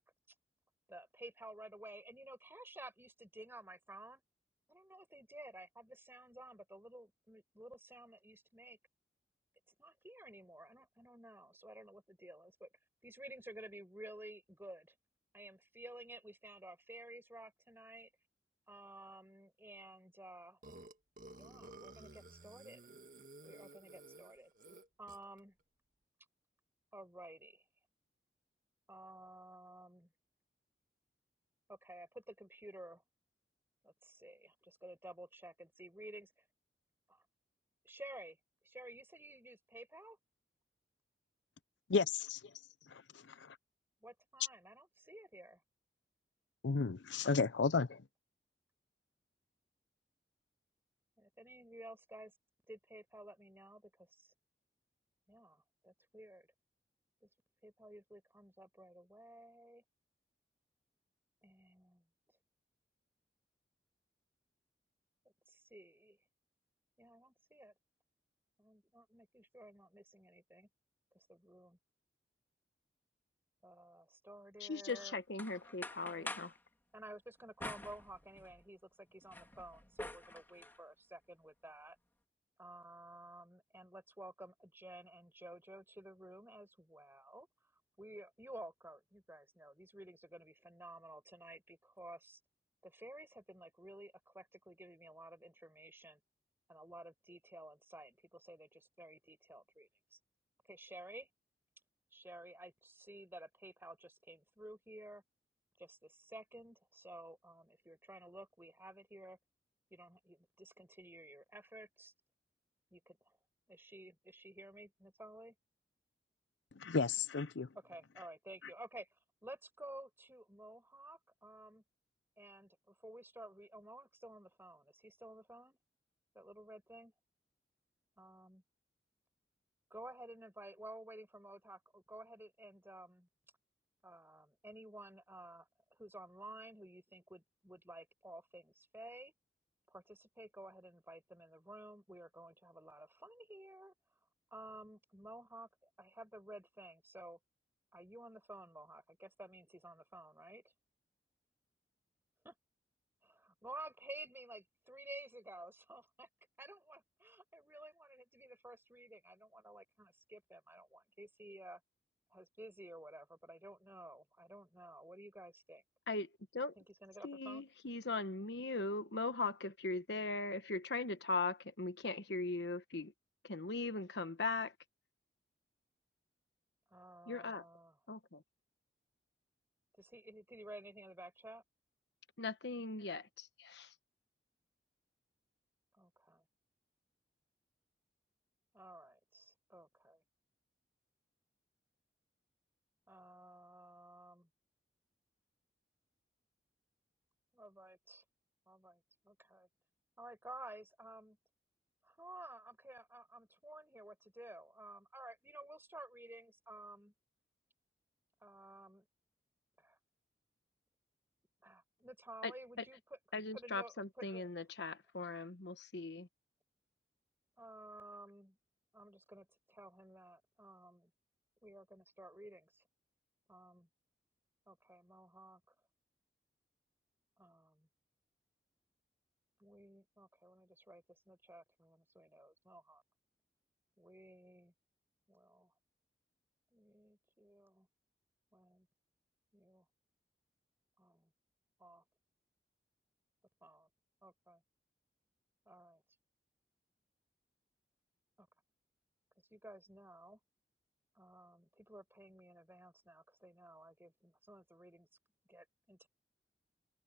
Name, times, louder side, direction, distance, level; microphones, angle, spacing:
voice 1, 0.9-4.2 4.7-8.8 9.8-12.7 13.0-15.0 15.3-18.1 18.7-20.6 21.4-22.8 23.4-24.5 25.0-25.6 26.9-27.6 28.9-30.1 31.7-33.0 33.8-36.4 37.1-37.2 37.8-38.4 38.6-40.2 44.0-45.6 51.2-52.3 52.7-54.3 55.3-56.5 57.6-59.8 61.4-62.0 65.5-66.2 67.0-67.7 68.6-70.7 71.1-71.8 73.6-75.2 76.2-76.4 76.9-82.0 82.6-87.5 88.0-92.4 92.8-96.2 96.7-100.2 100.7-101.3 102.1-105.2 105.8-109.4 109.9-112.1 112.9-113.3 113.7-115.5 117.7-119.1 119.4-121.8 122.4-125.8 126.3-127.1 128.2-128.6 129.9-133.3 134.0-139.3 139.9-143.9 144.5-145.7 146.0-147.4 147.9-150.7 152.4-152.5 153.2-156.3 156.6-161.8 162.3-165.8 166.8-167.6 176.9-178.0 180.0-181.6 185.9-186.4 188.7-190.2 193.1-194.5 197.5-198.2 198.7-199.7 200.2-201.4 202.0-207.1 208.4-209.1 209.8-210.0 211.6-213.2 213.5-214.5 217.6-218.6 218.9-221.1 221.6-222.8 223.5-223.9 224.7-225.7 227.4-227.9 229.6-233.0 234.0-234.7 235.3-235.7 236.7-237.9 238.5-238.9 239.5-239.9 241.0-241.3 241.8-242.0 243.6-243.9 244.2-244.6 245.7-246.0 248.4-248.5 249.5-250.4 251.2-255.1 255.5-256.1, right 1 dB, 15° right, 6.8 m, -54 dB
Burping eructation, 20.6-25.4, right 2 dB, 50° right, 1.8 m, -55 dB
voice 2, 41.9-42.4 42.9-43.0 43.4-43.5 46.6-48.0 116.8-117.7, left 4 dB, 90° left, 0.6 m, -33 dB
voice 3, 74.6-76.5 166.1-166.7 167.2-173.1 173.4-174.7 177.3-177.6 178.1-178.4 182.4-183.9 212.4-212.5 212.8-212.9 213.3-216.3, left 3 dB, 70° left, 1.2 m, -39 dB
sound 1, 74.9-76.6 77.6-78.7 79.1-80.8, left 2 dB, 10° left, 3.3 m, -48 dB
head